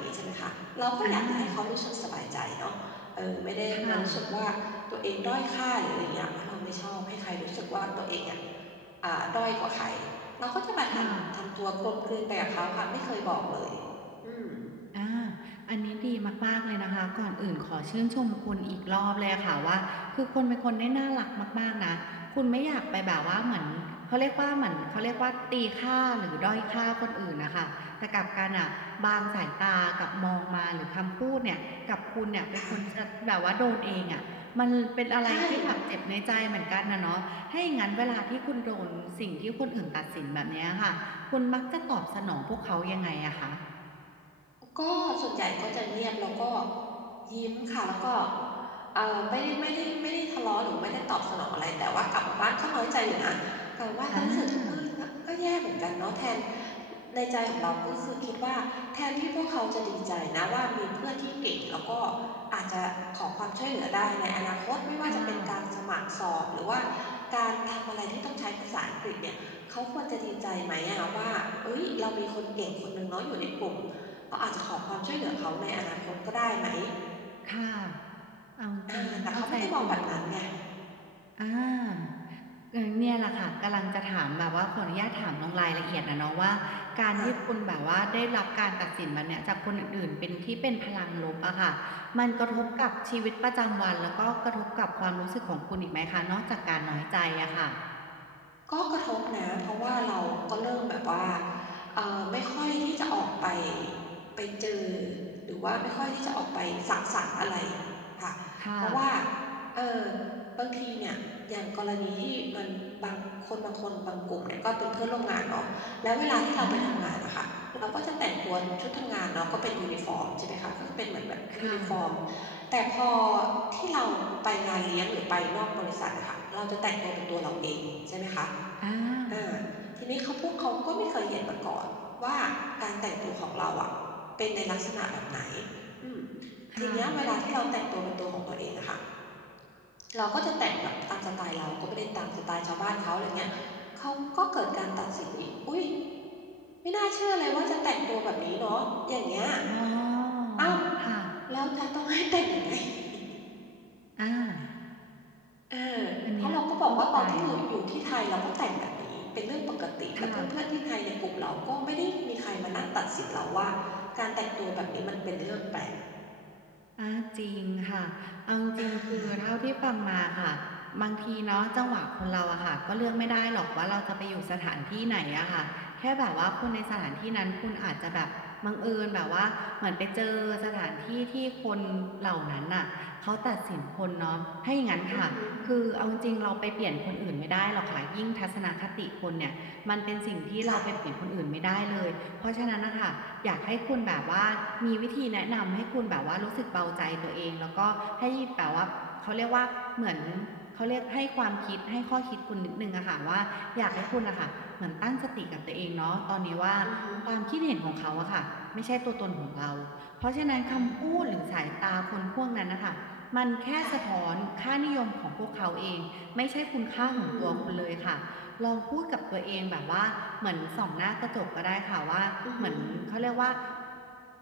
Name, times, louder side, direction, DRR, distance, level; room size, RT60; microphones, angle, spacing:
voice 1, 0.0-8.3 9.0-10.1 10.4-13.8 14.2-14.6 32.5-32.8 35.2-35.7 44.8-46.6 47.2-48.3 48.6-56.8 57.1-76.9 78.9-80.5 87.1-87.3 92.3-92.7 98.7-103.9 104.4-105.2 105.5-107.9 108.2-109.2 109.7-110.1 110.6-111.1 111.5-117.5 117.7-128.5 129.3-129.6 130.0-131.8 132.2-132.5 132.8-133.9 134.4-135.6 136.0-139.0 140.1-145.9 146.8-149.6 150.6-150.8 151.5-153.0 155.7-156.1 156.4-165.9 168.8-169.4 185.1-185.5 190.7-190.8 203.9-204.1 206.8-207.2 210.7-211.3 213.8-214.0 217.0-217.7 222.4-222.8, equal, 15° left, -2 dB, 3.9 m, -32 dB
voice 2, 1.0-1.6 3.7-4.2 10.9-11.3 14.9-43.6 54.1-54.8 65.0-65.5 77.4-78.0 78.6-80.3 81.4-82.4 82.7-97.8 108.6-109.0 116.6-117.2 121.5-122.0 128.8-129.4 136.7-137.2 149.7-151.3 154.2-154.7 156.2-156.6 156.9-157.5 160.1-160.5 167.0-170.6 170.9-178.3 178.6-198.9 199.2-199.7 200.0-208.5 208.7-213.0 213.3-222.3 222.6-223.8, right 3 dB, 40° right, 4 dB, 1.2 m, -31 dB
25.5 x 16.5 x 9.9 m, 2.7 s
head